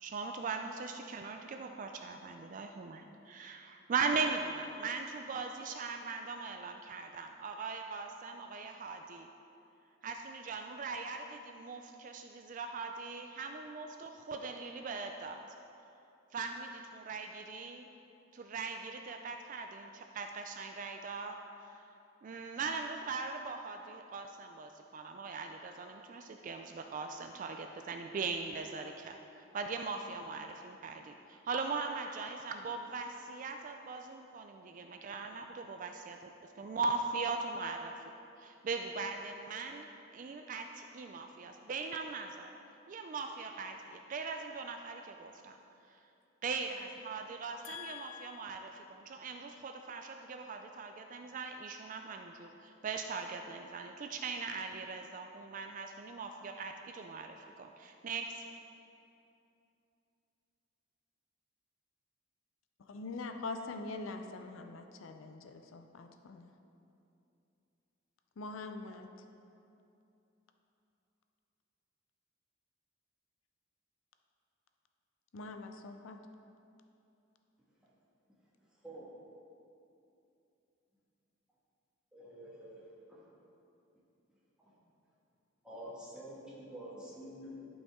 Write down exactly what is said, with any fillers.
شما تو باید میذاشتی کنار دیگه با کار شهروندی دای هومن. من نمیدونم، من تو بازی شهروندام اعلام کردم، آقای قاسم، آقای هادی. حسونی جان اون رأی رو دیدی مفت کشیدی زیر هادی، همون مفت رو خود لیلی بهت داد. فهمیدی تو اون رأی گیری؟ تو رأی گیری دقت کردین چقدر قشنگ رأی داد؟ من امروز قراره با هادی قاسم بازی کنم. آقای علیرضا نمیتونستید که امروز به قاسم تارگت بزنی بین بذاری که بعد یه مافیا معرفی می‌کردید. حالا محمد جانیزم با وصیتت بازی می‌کنیم دیگه، مگه قرار نبوده با وصیتت بازی کنیم؟ مافیاتو معرفی کن، بگو بعد من این قطعی مافیاست، بینم نذار، یه مافیا قطعی غیر از این دو نفری که گفتم، غیر از هادی قاسم یه مافیا معرفی کن، چون امروز خود فرشاد دیگه به هادی تارگت نمیزنه، ایشون هم همینجور بهش تارگت نمیزنه. تو چین علیرضا هومن حسونی مافیا قطعی تو معرفی کن. نکس. نه قاسم یه لحظه محمد چالنجر صحبت کنه. محمد محمد صحبت کن. خب قاسم تو بازی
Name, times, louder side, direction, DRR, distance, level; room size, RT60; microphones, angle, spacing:
voice 1, 0.0-9.3 10.0-15.4 16.3-17.9 18.3-21.4 21.7-21.8 22.2-29.2 29.5-36.3 36.6-37.9 38.4-42.5 42.9-45.6 46.4-58.4, right 4 dB, 40° right, 5 dB, 0.3 m, -40 dB
voice 2, 47.6-48.5 62.9-66.5 68.4-69.1 75.3-76.2, left 3 dB, 70° left, 6 dB, 0.5 m, -44 dB
voice 3, 82.1-83.2 84.6-84.8 85.6-87.6, equal, 5° right, -8 dB, 1.7 m, -48 dB
11.5 x 5.4 x 3.6 m, 2.7 s
head